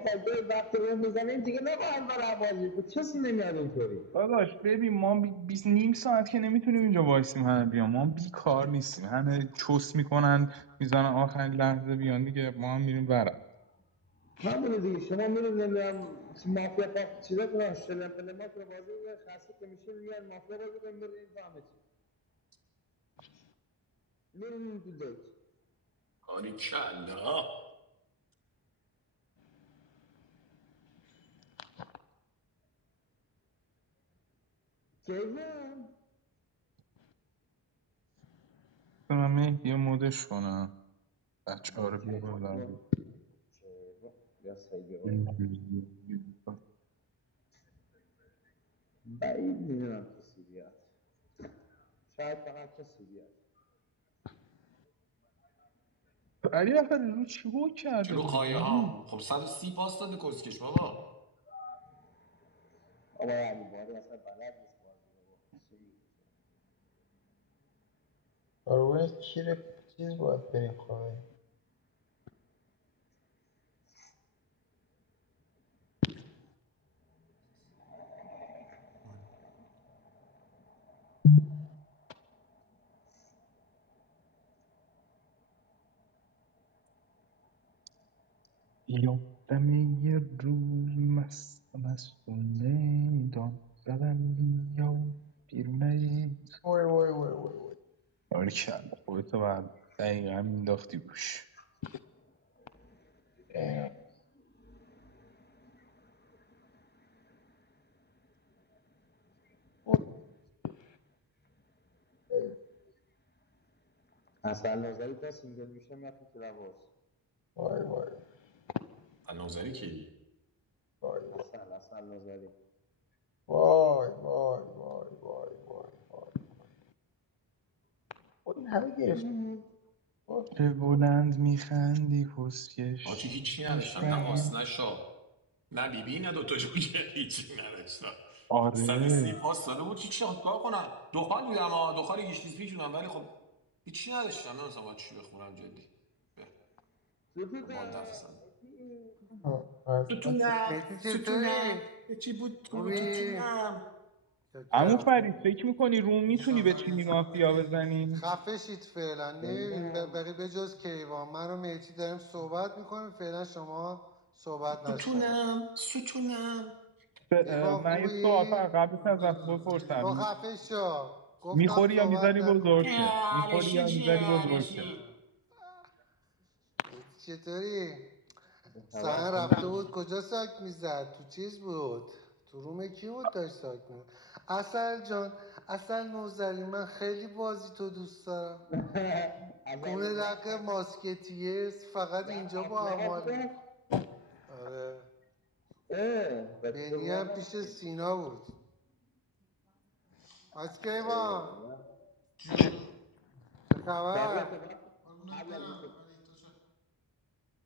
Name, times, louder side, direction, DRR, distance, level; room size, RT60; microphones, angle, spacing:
voice 1, 0.0-4.1 14.3-21.6 24.3-25.2 35.0-35.9 41.5-42.7 43.6-44.1 44.4-45.1 49.0-50.7 51.4-51.5 52.2-53.3 55.6-55.7 61.5-64.5 64.8-64.9 65.7-65.9 74.0-74.1 77.8-81.2 101.5-101.6 102.6-103.1 103.6-104.0 104.6-107.4 114.4-116.7 121.3-122.5 129.1-129.6 133.7-134.4 139.1-139.8 147.4-149.5 152.7-153.3 155.2-155.4 159.4-160.2 178.7-179.5 188.7-190.6 192.2-193.5 195.9-197.7 200.9-202.1 203.3-203.4 204.1-204.8 205.3-205.7, left 2 dB, 20° left, 8 dB, 2.5 m, -37 dB
voice 2, 4.1-13.3 39.1-40.7 41.5-42.8 45.0-46.6 56.4-58.9 88.9-89.2 89.5-91.5 91.7-93.6 93.9-95.2 95.5-96.6 98.3-99.7 100.0-101.4 130.6-133.3 133.7-134.5 138.5-139.3 154.7-158.2 167.3-170.2 171.5-174.9 183.2-183.3, right 7 dB, 65° right, 18 dB, 0.8 m, -28 dB
voice 3, 26.3-27.5 58.0-60.9 79.0-79.2 119.3-120.0 133.0-135.0 135.7-138.5 138.8-143.3 143.9-145.8 146.4-146.5 147.6-148.4 150.1-150.8 151.0-151.8 152.2-153.8 165.0-166.7 172.8-175.0, right 3 dB, 45° right, 6 dB, 3.0 m, -34 dB
voice 4, 68.7-69.6 70.0-71.2 76.0-76.1 81.2-81.4 96.6-97.7 101.8-101.9 103.5-103.9 109.9-110.0 112.3-112.5 117.6-118.2 121.0-121.4 123.5-125.9 126.1-126.2 128.5-129.2 130.3-130.5 149.4-150.3 179.5-179.6 193.9-194.0 202.5-202.7, left 7 dB, 70° left, 15 dB, 0.8 m, -28 dB
voice 5, 150.7-151.8 152.7-153.5 154.5-155.0 158.1-164.0 164.4-165.3 167.4-168.7 170.0-171.1 171.4-172.8 174.1-175.1 175.5-175.9 176.9-178.0 178.4-178.7 179.0-188.6 189.8-193.3 194.5-195.0 196.7-198.4 200.5-201.5 203.9-204.5, equal, 10° right, 9 dB, 1.6 m, -37 dB
voice 6, 156.3-158.3 162.3-162.5 169.0-170.4 185.9-186.0 200.2-200.5 202.4-202.7 205.0-206.5, left 1 dB, 50° left, 2 dB, 7.8 m, -46 dB
28.5 x 13.5 x 9.6 m, 0.93 s
wide cardioid pair, 50°, 45 cm